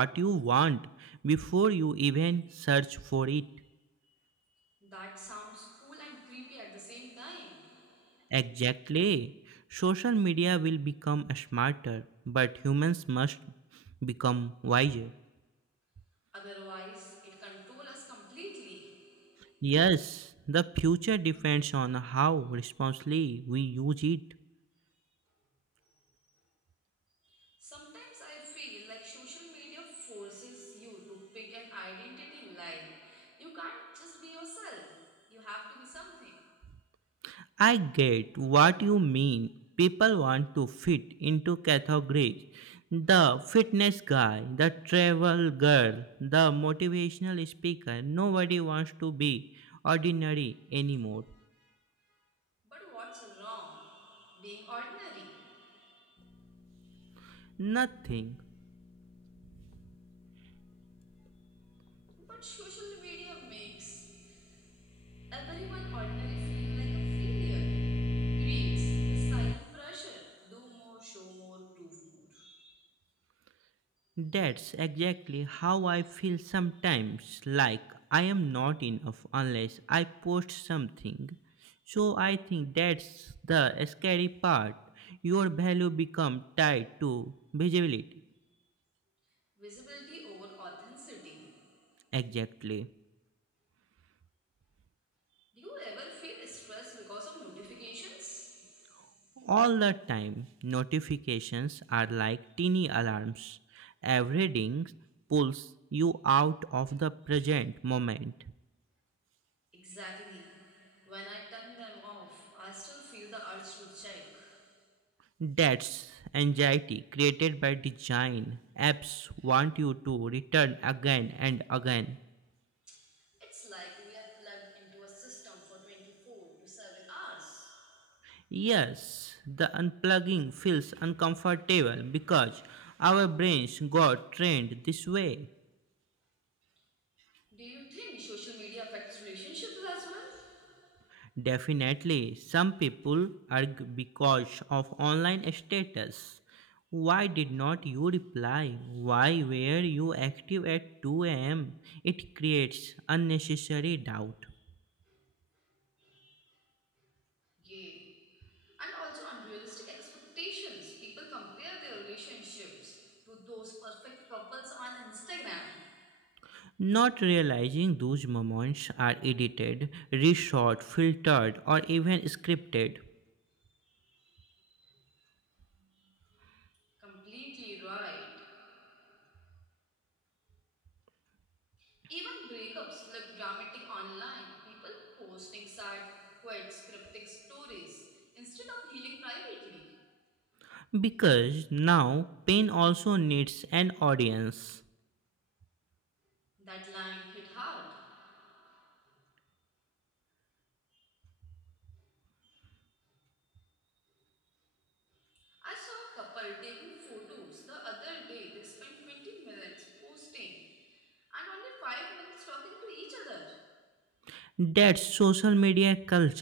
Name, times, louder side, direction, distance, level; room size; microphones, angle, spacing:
voice 1, 0.0-3.4 8.3-9.3 9.7-13.4 14.0-15.1 19.6-24.2 37.2-39.5 39.8-49.4 49.8-51.2 57.6-58.4 74.2-77.8 78.1-81.4 81.9-87.2 87.5-88.0 92.1-92.9 99.4-104.9 105.3-105.6 105.9-108.3 115.4-122.2 128.5-135.5 141.4-146.3 146.9-154.3 166.5-172.9 190.7-194.8 214.3-216.4, right 6 dB, 75° right, 0.4 m, -29 dB
voice 2, 4.8-8.4 16.3-19.8 22.8-23.0 25.8-26.0 27.2-36.7 51.2-51.8 52.1-52.2 52.6-56.3 56.9-57.0 62.2-64.8 65.3-72.8 75.0-76.0 76.5-76.9 77.4-77.6 81.7-81.8 89.6-92.1 95.5-99.1 109.7-115.0 122.9-128.3 137.5-141.2 148.8-148.9 154.4-154.6 155.0-155.2 156.0-156.5 157.6-166.4 174.0-175.0 176.3-176.4 177.0-179.5 181.8-190.2 196.6-199.2 200.9-201.1 202.4-202.6 205.3-213.9, right 1 dB, 5° right, 5.7 m, -47 dB
sound 1, 65.0-69.5, left 1 dB, 30° left, 0.6 m, -32 dB
27.0 x 9.1 x 4.8 m
head